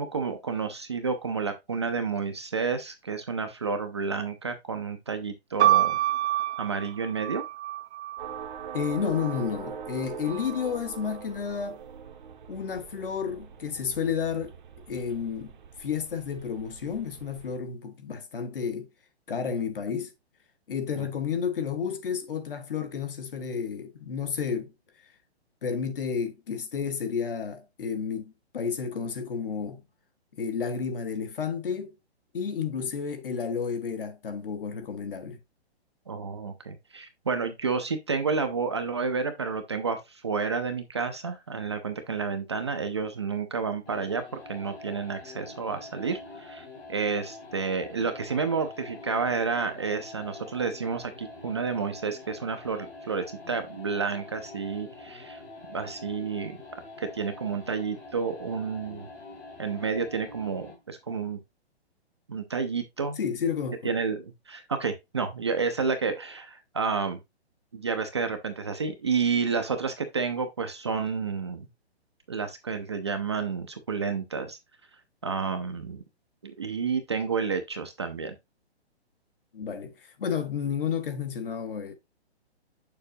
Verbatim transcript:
como conocido como la cuna de Moisés, que es una flor blanca con un tallito amarillo en medio. Eh, no, no, no, no. Eh, el lirio es más que nada una flor que se suele dar en fiestas de promoción. Es una flor un poqu- bastante cara en mi país. Eh, te recomiendo que lo busques. Otra flor que no se suele, no se permite que esté, sería, en mi país se le conoce como eh, lágrima de elefante, y inclusive el aloe vera tampoco es recomendable. Oh, ok. Bueno, yo sí tengo el avo- aloe vera, pero lo tengo afuera de mi casa, en la cuenta que en la ventana. Ellos nunca van para allá porque no tienen acceso a salir. Este, lo que sí me mortificaba era esa. Nosotros le decimos aquí cuna de Moisés, que es una flor, florecita blanca así, así que tiene como un tallito, un, en medio tiene como, es como un, un tallito Sí, sí lo que conozco. tiene el, ok, no, yo, esa es la que, um, ya ves que de repente es así. Y las otras que tengo, pues son las que le llaman suculentas. Um, y tengo helechos también. Vale. Bueno, ninguno que has mencionado, eh,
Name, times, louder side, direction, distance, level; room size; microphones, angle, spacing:
voice 1, 0.0-6.0 6.6-7.4 21.0-21.1 36.1-44.2 44.5-55.4 55.7-56.6 57.0-59.1 59.6-61.4 62.3-63.2 63.8-67.2 67.7-71.7 72.3-74.6 75.2-76.0 76.4-78.4, right 5 dB, 25° right, 0.5 m, -30 dB
sound 1, 5.6-9.4 10.3-11.0, right 13 dB, 80° right, 0.5 m, -28 dB
sound 2, 8.2-17.6, right 7 dB, 45° right, 0.9 m, -43 dB
voice 2, 8.7-11.8 12.5-14.5 14.9-15.5 15.8-18.9 19.3-20.1 20.7-24.7 25.6-29.8 30.4-31.9 32.3-35.4 63.2-63.9 79.5-81.9, left 6 dB, 55° left, 1.5 m, -31 dB
sound 3, 43.8-60.9, left 3 dB, 10° left, 0.7 m, -45 dB
6.7 x 6.2 x 2.7 m
hypercardioid pair, 170°, 33 cm